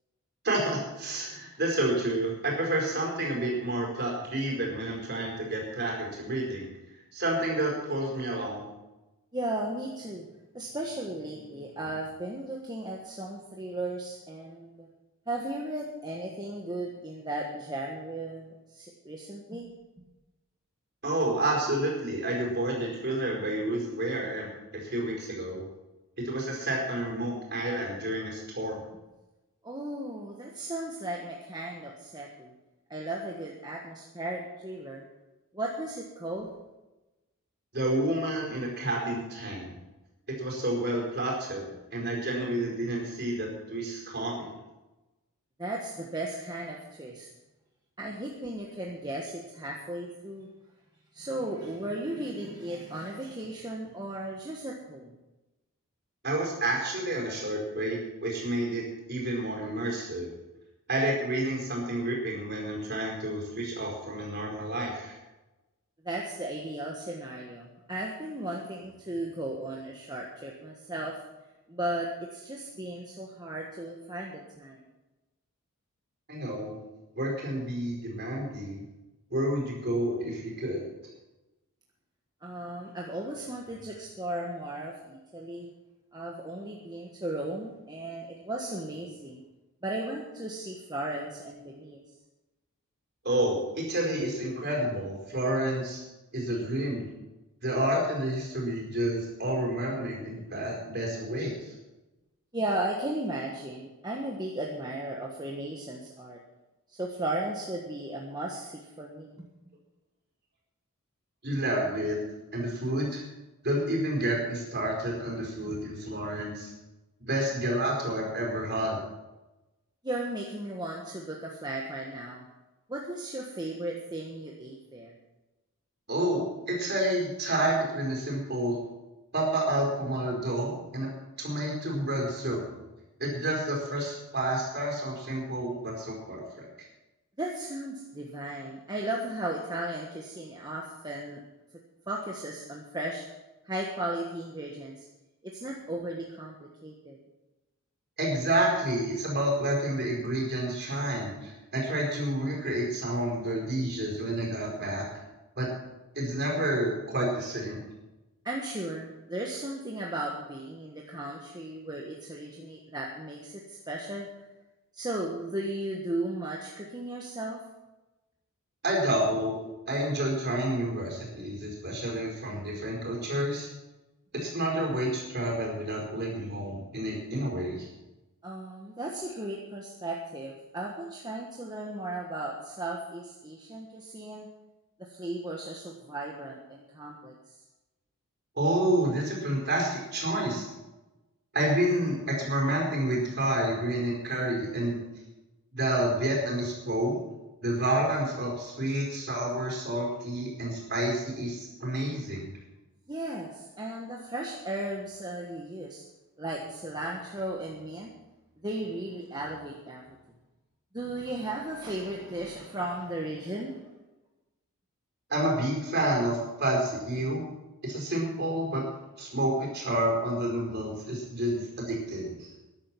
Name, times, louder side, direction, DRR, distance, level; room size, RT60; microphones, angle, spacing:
voice 1, 0.4-6.7 7.1-8.7 21.0-25.6 26.2-28.8 37.7-39.7 40.4-44.5 56.2-60.3 60.9-65.2 76.3-76.7 77.1-78.8 79.3-80.8 93.2-96.0 96.3-97.1 97.6-101.7 111.4-112.2 112.5-113.2 113.6-116.7 117.2-119.0 126.1-128.8 129.3-131.1 131.4-132.6 133.2-136.6 148.2-155.0 155.6-155.7 156.1-157.8 168.8-173.7 174.3-177.9 188.6-190.7 191.5-195.0 195.7-197.2 197.6-202.5 215.3-217.4 217.8-218.8 219.2-222.5, right 1 dB, 45° right, -1 dB, 4.7 m, -29 dB
voice 2, 9.3-10.3 10.5-14.9 15.3-19.7 29.6-32.5 32.9-35.0 35.5-36.5 45.6-47.3 48.0-50.5 51.1-55.2 66.0-71.2 71.7-74.8 82.4-85.7 86.1-89.4 89.8-92.0 102.5-106.4 106.9-109.3 120.0-122.5 122.9-125.1 137.4-141.4 142.1-143.3 143.6-145.0 145.4-147.2 158.4-164.3 164.9-167.6 178.4-184.5 185.0-187.5 203.1-206.0 206.4-208.1 208.6-210.2 210.9-213.8, right 1 dB, 20° right, -2 dB, 1.3 m, -36 dB
14.0 x 11.0 x 6.1 m, 1.0 s
head